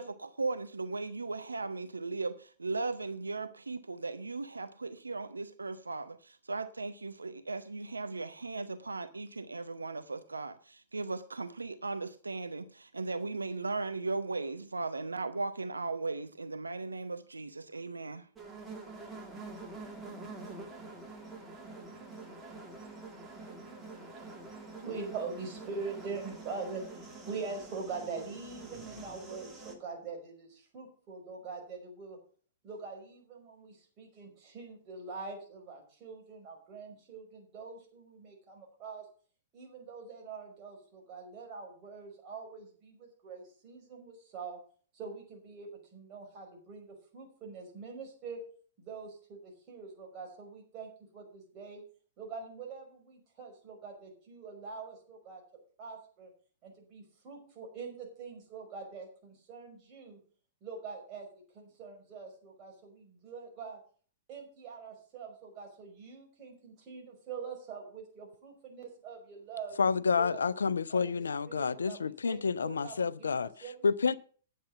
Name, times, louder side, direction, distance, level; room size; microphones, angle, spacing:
voice 1, 0.0-18.3, right 3 dB, 85° right, 0.7 m, -37 dB
sound 1, 18.3-29.7, right 3 dB, 15° right, 2.4 m, -46 dB
voice 2, 24.8-32.2 32.6-39.0 39.5-44.6 44.9-48.4 48.8-51.8 52.2-55.4 55.8-56.3 56.6-60.2 60.6-63.8 64.3-69.8 70.2-70.4 70.7-71.0 71.5-74.2, right 4 dB, 35° right, 5.4 m, -44 dB
voice 3, 69.8-73.5 73.8-74.2, left 5 dB, 75° left, 0.5 m, -29 dB
10.0 x 7.8 x 6.7 m
figure-of-eight pair, 110°, 0 cm